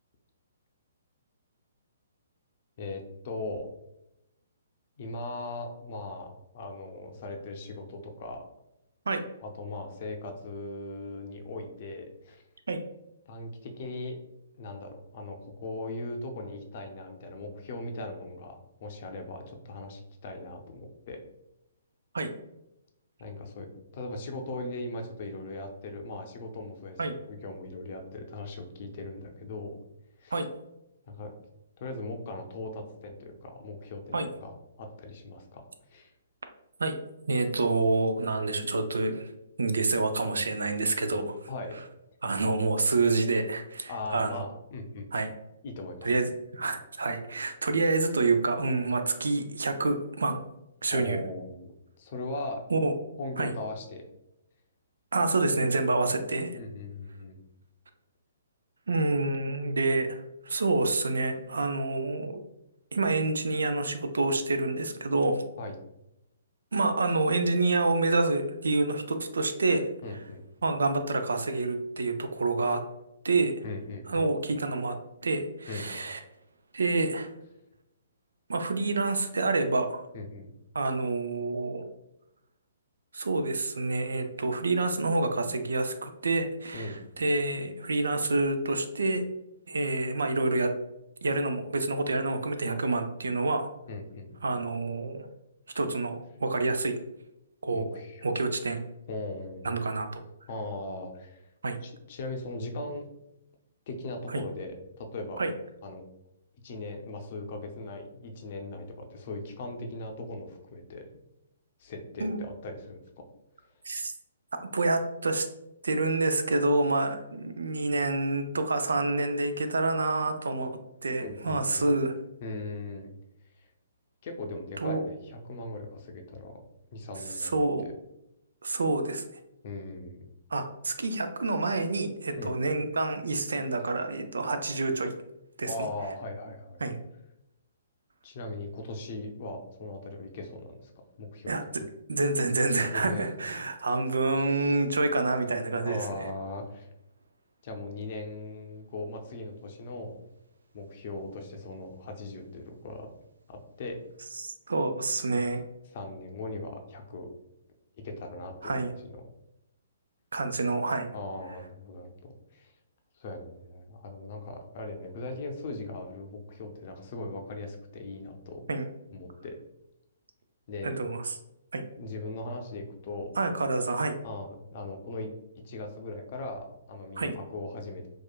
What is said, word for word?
えーっと、今、まあ、あの、されてる仕事とか、はい。あとまあ生活において、はい。短期的に、なんだろう、あの、ここういうとこに行きたいな、みたいな目標みたいなものが、もしあれば、ちょっと話聞きたいなと思って、はい。何かそういう、例えば仕事で今ちょっといろいろやってる、まあ仕事もそうやし、はい。副業もいろいろやってるって話を聞いてるんだけど、はい。なんか、とりあえず目下の到達点というか、目標点とはい。かあったりしますか？はい。えっと、なんでしょう。ちょっと下世話かもしれないんですけど、はい。あの、もう数字で、ああ、まあ、あの、うんうん。はい。いいと思います。とりあえず、はい。とりあえずというか、うん、まあ、月ひゃくまん収入おー、それはを、本業と合はい。わせて。あ、そうですね。全部合わせて。うんうんうんうん、で、そうですね。あの、今エンジニアの仕事をしてるんですけど、はい。まあ、あの、エンジニアを目指す理由の一つとして、うんうん。まあ、頑張ったら稼げるっていうところがあっうんて、あの、うん聞いたのもあって、うん。うん。で、まあ、フリーランスであれば、うんうん。あの、そうですね、えっと、フリーランスの方が稼ぎやすくて、うん。で、フリーランスとして、えーまあ、いろいろや、やるのも、別のことやるのも含めてひゃくまんっていうのは、うんうん。あの、一つの分かりやすい、目こう、目標。標地点なのかなと。ああ、はい。ち、ちなみにその時間的なとはい。ころで、例えば、はい。あの、一年、まあ、数ヶ月内、一年内とかって、そういう期間的なところも含めて、設定ってあったりするんですか？あぼやっとしてるんですけど、まあ、にねんとかさんねんでいけたらなと思っうんてまうんす。うん。うーん。結構でもでかいよね。と、ひゃくまんぐらい稼げたら、に、さんねんでなんて。そう、そうですね。うん。あ、月ひゃくの前に、えっと、うん。年間せんだから、えっと、はちじゅうちょいですね。ああ、はいはいはい。はい。ちなみに今年はそのあたりはいけそうなんですか？目いや、ぜ標的に。全然全然半分ちょいかな、みたいな感じですね。ああ、じゃあもうにねんご、まあ、次の年の目標としてそのはちじゅうっていうところがあって、そうですね。さんねんごにはひゃくいけたらなっていうはい。感じの。感じの、はい。ああ、なるほど、なるほど。そうやね。あの、なんか、あれね、具体的な数字がある目標ってなんかすごいわかりやすくていいなとはい。思って。ありがとうございで、ます。はい。自分の話でいくと、はい、川田さん、はい。あ、あの、このいいちがつぐらいから、あの、民はい。泊を始めて。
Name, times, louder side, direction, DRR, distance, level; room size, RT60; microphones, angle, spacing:
voice 1, 2.8-3.7 5.0-8.4 9.4-12.4 13.3-14.2 14.6-21.2 23.2-23.7 23.9-27.0 27.3-29.8 30.2-30.4 31.1-31.3 31.8-34.5 34.8-35.6 35.9-36.1 41.5-41.8 43.9-45.1 45.6-46.1 50.9-51.7 52.0-52.6 53.2-54.0 56.5-57.4 65.6-65.7 70.0-70.4 73.6-74.3 75.7-75.9 80.1-80.5 86.7-86.9 93.9-94.4 97.7-98.3 99.1-99.8 100.5-101.5 101.8-103.0 103.9-105.4 105.8-106.0 106.6-111.2 111.8-113.0 121.2-121.9 122.4-123.1 123.6-123.7 124.2-126.6 126.9-127.5 129.6-130.3 132.4-132.5 135.7-136.8 138.2-140.9 141.2-141.9 142.9-143.2 145.8-146.9 147.6-150.2 150.7-153.1 153.5-154.0 155.9-157.3 158.0-159.1 161.1-162.7 163.2-168.6 169.1-169.6 170.7-171.0 172.0-173.3 174.2-175.3 175.6-178.1, left 2 dB, 45° left, 3 dB, 0.6 m, -39 dB
voice 2, 37.3-39.3 39.6-41.3 42.2-44.4 45.1-45.3 46.0-50.4 50.8-51.2 52.7-52.9 53.4-53.5 55.1-56.6 58.9-62.4 62.9-65.4 66.7-69.8 70.6-72.8 73.2-73.5 74.1-75.0 75.2-76.2 76.7-77.3 78.5-80.0 80.7-81.9 83.1-89.2 89.7-90.7 91.2-93.7 94.4-95.3 95.7-97.0 97.6-97.9 98.2-98.8 99.6-100.2 101.6-101.8 104.3-104.4 105.4-105.5 112.2-112.4 113.8-114.1 114.6-115.5 115.8-120.7 121.0-122.2 124.8-125.0 127.4-127.8 128.6-129.2 130.5-135.1 135.6-135.7 136.8-137.0 141.5-141.6 142.1-146.0 154.4-155.6 158.6-158.9 160.3-161.1 168.7-168.9 170.8-171.3 171.7-171.9 173.4-174.1 177.2-177.3, right 3 dB, 70° right, 7 dB, 0.4 m, -28 dB
4.2 x 2.4 x 2.3 m, 0.86 s
figure-of-eight pair, 125°, 0 cm